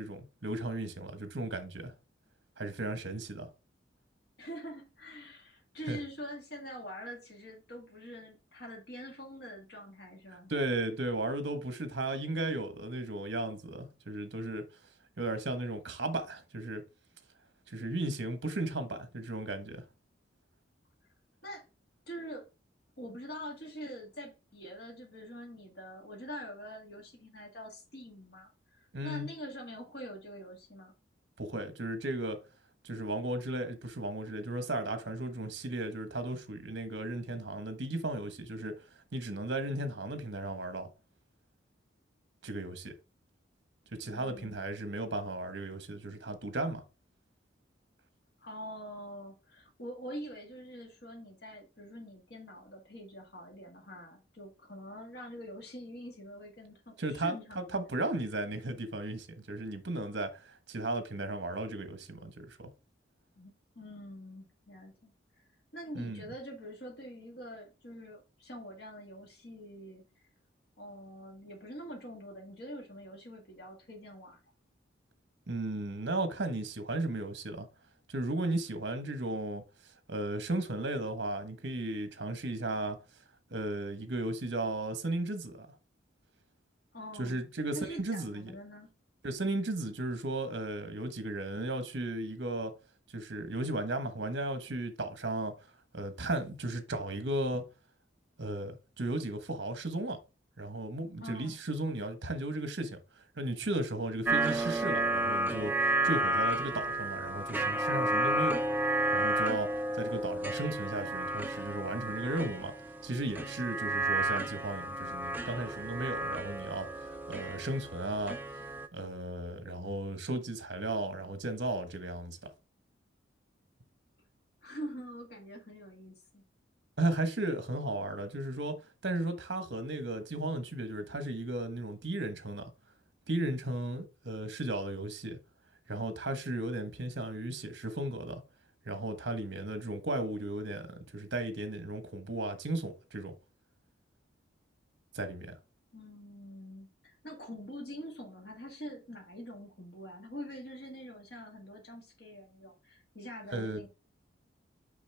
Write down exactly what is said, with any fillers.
这种流畅运行了，就这种感觉还是非常神奇的。就是说现在玩的其实都不是他的巅峰的状态，是吧？对对，玩的都不是他应该有的那种样子，就是都是有点像那种卡板，就是就是运行不顺畅版，就这种感觉。那就是我不知道，就是在别的，就比如说你的，我知道有个游戏平台叫 Steam 嘛，那嗯，那个上面会有这个游戏吗？不会，就是这个，就是王国之泪，不是王国之泪，就是说塞尔达传说这种系列，就是它都属于那个任天堂的第一方游戏，就是你只能在任天堂的平台上玩到这个游戏，就其他的平台是没有办法玩这个游戏的，就是它独占嘛。哦，我我以为就是说你在，比如说你电脑的配置好一点的话，就可能让这个游戏运行的会更顺就是它它它顺畅一点。不让你在那个地方运行，就是你不能在其他的平台上玩到这个游戏嘛，就是说，嗯，了解。那你觉嗯。得，就比如说，对于一个就是像我这样的游戏，嗯，也不是那么重度的，你觉得有什么游戏会比较推荐玩儿？嗯，那要看你喜欢什么游戏了。就是如果你喜欢这种呃生存类的话，你可以尝试一下呃一个游戏叫《森林之子》啊，就哦，是这个《森林之子》它是讲什么也，的呢？这《森林之子》就是说呃有几个人要去一个就是游戏玩家嘛，玩家要去岛上呃探，就是找一个呃就有几个富豪失踪了，然后目就离奇哦失踪，你要去探究这个事情。然后你去的时候，这个飞机失事了，然后你就坠毁在了这个岛上嘛，然后就什么身上什么都没有，然后就要在这个岛上生存下去，同时就是完成这个任务嘛。其实也是就是说像饥荒一样，就是你刚开始什么都没有，然后你要呃生存啊，呃，然后收集材料，然后建造这个样子的。我感觉很有意思。哎，还是很好玩的。就是说，但是说它和那个饥荒的区别就是，它是一个那种第一人称的第一人称呃视角的游戏，然后它是有点偏向于写实风格的，然后它里面的这种怪物就有点就是带一点点这种恐怖啊、惊悚这种在里面。嗯，那恐怖惊悚的话，它是哪一种恐怖啊？它会不会就是那种像很多 jump scare 那种一下子呃，那个？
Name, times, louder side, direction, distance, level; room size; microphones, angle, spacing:
voice 1, 0.0-1.9 2.6-3.5 5.9-6.0 10.5-14.7 15.2-16.8 17.7-19.8 28.9-29.3 31.4-32.4 32.8-38.8 39.1-40.9 42.4-42.9 43.9-46.8 57.0-62.7 65.9-66.2 75.5-77.7 78.1-79.6 80.1-83.0 83.5-85.7 87.2-88.5 89.2-92.7 93.1-95.5 95.9-97.6 98.4-100.2 100.6-103.0 103.4-108.6 109.1-109.7 109.9-112.7 113.0-116.9 117.3-118.4 118.9-122.4 127.0-128.8 129.0-132.7 133.3-135.4 135.9-138.4 138.8-140.9 141.1-143.3 145.1-145.6 153.5-153.8, right 2 dB, 65° right, 1.2 m, -35 dB
voice 2, 4.4-10.5 21.4-21.6 22.1-22.5 23.0-30.9 44.0-44.7 48.4-57.9 63.4-65.1 65.7-70.0 70.8-74.4 86.9-87.4 87.7-88.9 101.2-101.6 124.6-126.4 145.9-153.9, equal, 55° left, 1.9 m, -45 dB
sound 1, 104.2-118.9, right 2 dB, 10° right, 0.4 m, -32 dB
6.2 x 5.3 x 3.4 m
head